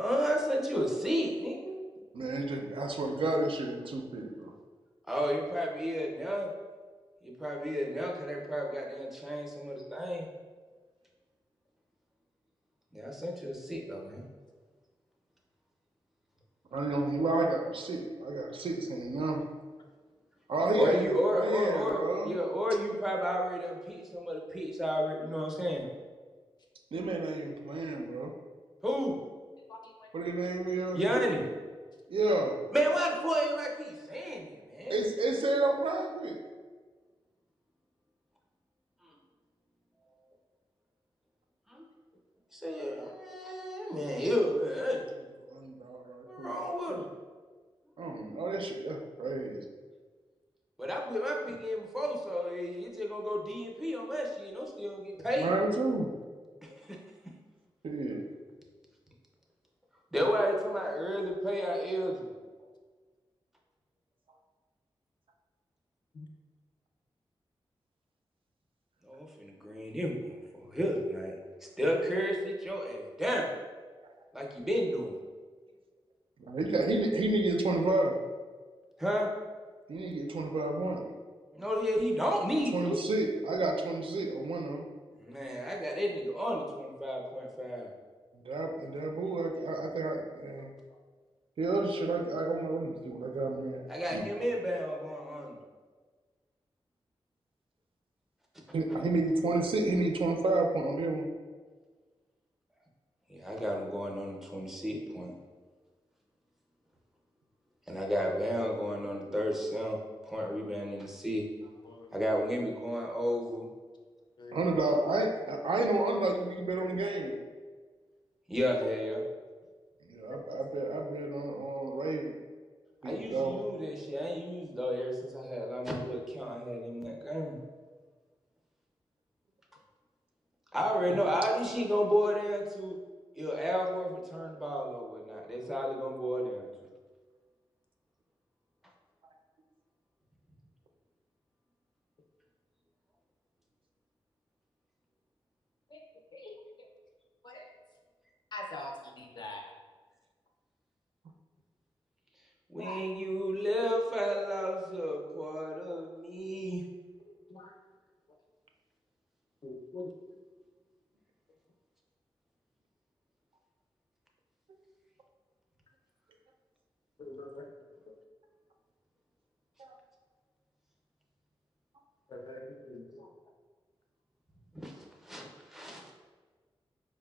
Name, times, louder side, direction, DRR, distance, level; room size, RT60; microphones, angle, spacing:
voice 1, 0.0-1.7 5.1-6.5 7.2-10.3 12.9-14.2 20.8-25.9 28.8-29.1 30.9-31.4 32.7-34.9 41.7-41.8 42.5-45.0 46.3-47.1 50.8-55.5 56.6-57.0 60.1-62.3 69.1-71.4 71.8-73.5 74.3-75.2 79.0-79.3 81.5-83.0 85.2-87.9 93.9-95.6 103.3-105.3 107.9-110.0 110.3-111.4 112.1-113.7 118.5-119.2 123.0-127.6 130.7-133.0 133.4-136.7 152.7-156.8 174.7-174.9 175.2-175.4 175.7-176.1, equal, 5° right, -1 dB, 0.5 m, -32 dB
voice 2, 2.1-4.5 16.7-19.5 20.5-22.3 26.9-28.3 30.1-31.3 32.1-32.6 34.9-36.4 45.5-46.6 46.9-47.0 48.0-49.6 55.4-56.1 57.8-58.2 76.4-78.2 79.9-81.1 82.7-84.9 88.3-90.7 91.6-93.9 94.1-94.2 98.7-101.3 114.5-117.4 120.1-122.4 123.0-123.6 131.1-131.2 169.8-169.9, right 2 dB, 65° right, 3 dB, 0.4 m, -31 dB
voice 3, 29.6-30.1 56.6-56.8 62.6-62.7 66.1-66.3 108.1-108.2 111.8-112.2 114.4-114.8 120.3-120.6 145.9-146.0 146.3-146.6 147.4-147.6 148.5-149.7 152.8-153.0 157.5-157.7 159.6-160.1 167.2-167.7 172.3-173.3, left 2 dB, 50° left, 1 dB, 0.4 m, -44 dB
4.9 x 2.1 x 2.2 m, 1.4 s
wide cardioid pair, 150°, 10 cm